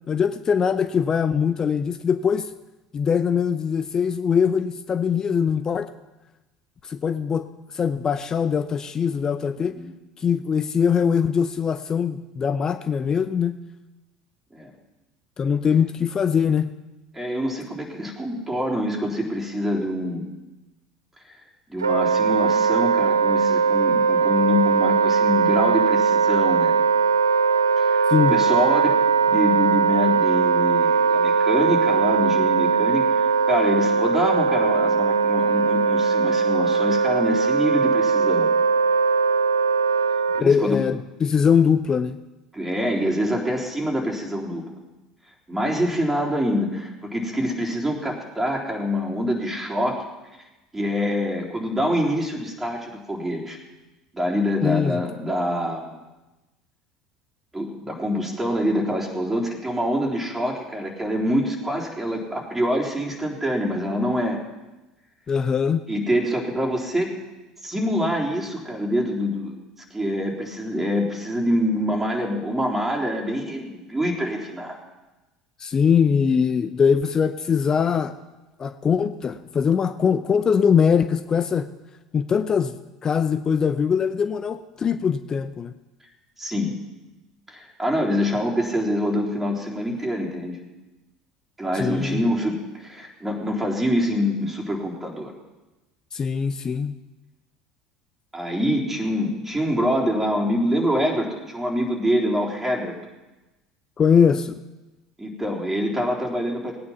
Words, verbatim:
Não adianta ter nada que vá muito além disso, que depois de dez na menos dezesseis, o erro ele estabiliza, não importa. Você pode botar, sabe, baixar o delta X, o delta T, que esse erro é um erro de oscilação da máquina mesmo, né? É. Então não tem muito o que fazer, né? É, eu não sei como é que eles contornam isso quando você precisa de, um, de uma simulação, cara, com, esse, com, com, com, com esse grau de precisão, né? Sim. O pessoal de, de, de, de, de, da mecânica, lá na engenharia mecânica, cara, eles rodavam, cara, as máquinas, umas simulações, cara, nesse nível de precisão. Eles, é, quando... é, precisão dupla, né? É, e às vezes até acima da precisão dupla. Mais refinado ainda, porque diz que eles precisam captar, cara, uma onda de choque, que é quando dá o início do start do foguete, dali da, da, hum. da, da, do, da combustão, dali, daquela explosão, diz que tem uma onda de choque, cara, que ela é muito, quase que ela a priori seria instantânea, mas ela não é. Uhum. E tem, só que para você simular isso, cara, dentro do, do diz que é, precisa, é, precisa de uma malha, uma malha é bem hiper refinada. Sim, e daí você vai precisar a conta, fazer uma contas numéricas com essa, com tantas casas depois da vírgula, deve demorar o triplo de tempo, né? Sim. Ah, não, eles deixavam o P C às vezes rodando o final de semana inteiro, entende? Lá eles não tinham, não, não faziam isso em, em supercomputador. Sim, sim. Aí tinha um, tinha um brother lá, um amigo, lembra o Everton? Tinha um amigo dele lá, o Herbert. Conheço. Então, ele estava trabalhando para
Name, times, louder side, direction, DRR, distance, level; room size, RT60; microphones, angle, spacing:
voice 1, 0.1-2.5 2.9-5.9 6.8-9.8 10.2-13.5 15.4-16.7 28.1-28.4 40.4-42.2 54.6-55.0 65.3-65.9 75.6-78.2 78.6-81.7 82.1-82.8 83.0-85.7 91.8-92.2 96.1-96.9 104.0-104.6, left 6 dB, 30° left, 11 dB, 0.7 m, -22 dB
voice 2, 9.6-9.9 14.5-14.7 17.1-20.3 21.2-21.3 21.7-26.8 27.8-29.0 29.2-38.5 40.3-40.8 42.5-44.6 45.5-50.0 50.7-53.6 54.1-56.0 57.5-64.4 65.9-67.1 67.6-69.6 69.9-74.8 86.4-86.7 87.5-90.6 91.6-95.3 98.3-102.9 105.2-106.8, equal, 10° right, -2 dB, 3.8 m, -25 dB
Wind instrument woodwind instrument, 21.8-40.4, right 5 dB, 80° right, 0.4 m, -20 dB
19.0 x 9.5 x 5.8 m, 1.1 s
figure-of-eight pair, 65°, 2 cm